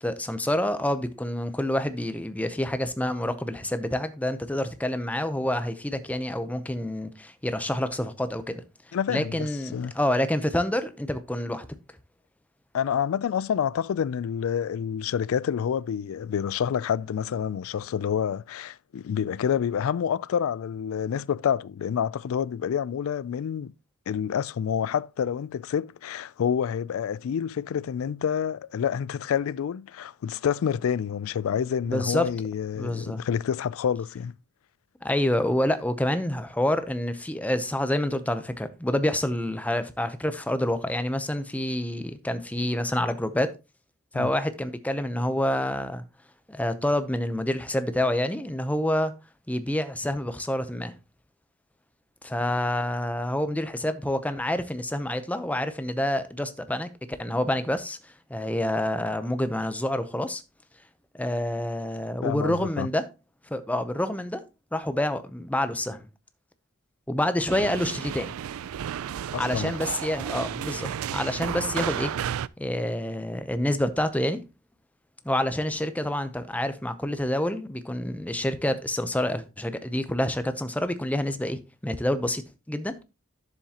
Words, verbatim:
ت- سمسرة، اه بيكون من كل واحد بي- بيبقى فيه حاجة اسمها مراقب الحساب بتاعك، ده انت تقدر تتكلم معاه وهو هيفيدك يعني، او ممكن يرشح لك صفقات او كده. انا فاهم بس. لكن اه لكن في ثاندر انت بتكون لوحدك. انا عامه اصلا اعتقد ان ال- الشركات اللي هو بي بيرشح لك حد مثلا، والشخص اللي هو بيبقى كده بيبقى همه اكتر على النسبه بتاعته، لان اعتقد هو بيبقى ليه عموله من الاسهم. هو حتى لو انت كسبت، هو هيبقى قتيل فكره ان انت لا انت تخلي دول وتستثمر تاني. هو مش هيبقى عايز ان هو بالظبط ي- بالظبط. يخليك تسحب خالص يعني. ايوه، ولا وكمان حوار ان في صح زي ما انت قلت على فكره، وده بيحصل على على فكره في ارض الواقع. يعني مثلا في كان في مثلا على جروبات، مم. فواحد كان بيتكلم ان هو آه، طلب من المدير الحساب بتاعه يعني ان هو يبيع سهم بخساره ما. فهو مدير الحساب هو كان عارف ان السهم هيطلع، وعارف ان ده جاست بانيك، كان هو بانيك بس، آه، هي موجب من الذعر وخلاص. آه فاهم وبالرغم قصدك، من اه. ده ف... آه بالرغم من ده راحوا باعوا باع له السهم، وبعد شويه قال له اشتريه تاني، اصلا. علشان بس ي... اه بالظبط، علشان بس ياخد ايه، آه النسبه بتاعته يعني. وعلشان الشركه طبعا انت عارف مع كل تداول بيكون الشركه السمساره، الشركة دي كلها شركات سمساره، بيكون ليها نسبه ايه من التداول بسيط جدا.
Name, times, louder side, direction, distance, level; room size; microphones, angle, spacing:
voice 1, 0.0-8.6 9.1-11.7 31.9-32.3 32.8-33.2 35.0-43.5 44.1-46.0 46.5-49.1 49.5-50.9 52.2-56.9 57.2-60.4 61.1-63.0 63.5-64.4 64.7-66.0 67.1-68.3 69.4-72.1 72.6-74.4 75.2-82.4 82.7-83.0, left 1 dB, 5° left, 0.7 m, -27 dB
voice 2, 8.9-9.9 12.7-23.7 24.1-34.3 44.1-44.3 62.2-62.9 69.3-69.8, left 8 dB, 70° left, 0.3 m, -28 dB
sound 1, 67.5-72.5, right 9 dB, 80° right, 0.3 m, -32 dB
10.5 x 7.2 x 2.9 m
head